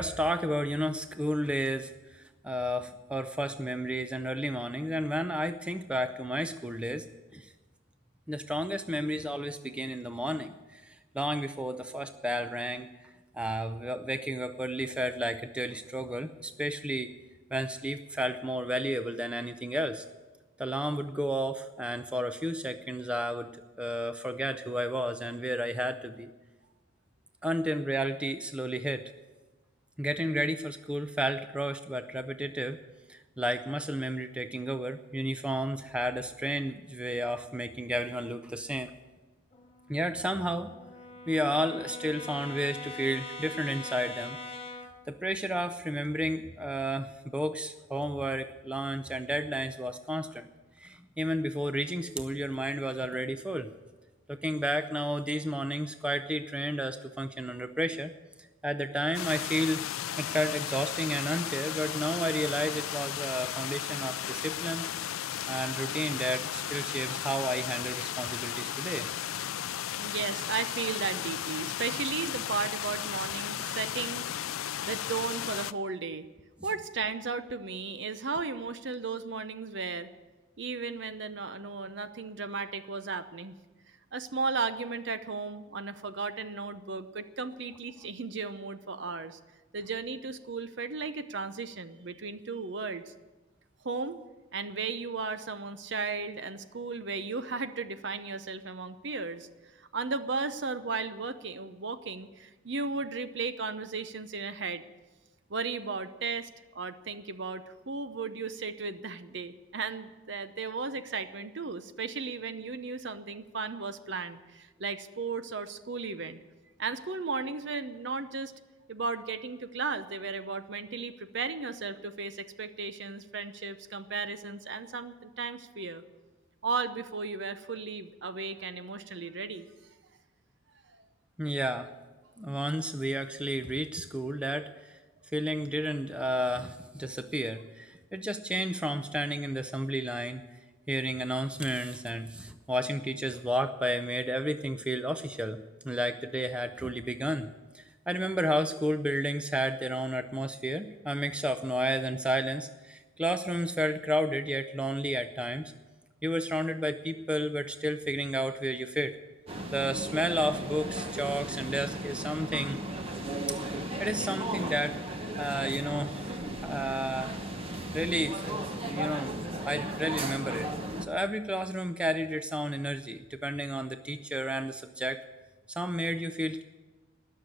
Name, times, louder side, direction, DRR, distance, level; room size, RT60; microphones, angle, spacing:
voice 1, 0.0-7.1 7.3-7.5 8.3-12.9 13.3-17.1 17.5-20.0 20.6-23.5 23.8-26.3 27.4-29.0 30.0-32.8 33.1-38.9 39.9-40.7 41.3-44.4 45.1-50.5 50.8-53.7 54.3-58.1 58.6-59.8 60.2-64.8 65.5-69.1 131.4-131.9 132.4-134.7 135.3-140.4 140.9-145.6 145.8-147.5 147.7-155.7 156.2-159.2 159.7-162.8 163.5-165.0 165.4-167.3 167.9-170.7 171.0-175.2 175.8-176.6, equal, 5° right, 8 dB, 0.5 m, -32 dB
Brass instrument, 39.5-45.1, left 3 dB, 30° left, 0.9 m, -43 dB
sound 1, 59.1-75.7, left 10 dB, 85° left, 0.4 m, -35 dB
voice 2, 69.9-74.3 74.8-76.2 76.6-80.1 80.6-83.5 84.1-89.4 89.7-93.1 93.8-94.2 94.5-99.5 99.8-104.8 105.5-106.5 106.7-116.4 116.8-118.5 118.9-126.0 126.6-129.7, right 4 dB, 60° right, 11 dB, 0.7 m, -35 dB
sound 2, 159.5-171.1, right 1 dB, 25° right, 1.1 m, -36 dB
19.5 x 6.6 x 9.6 m, 1.2 s
head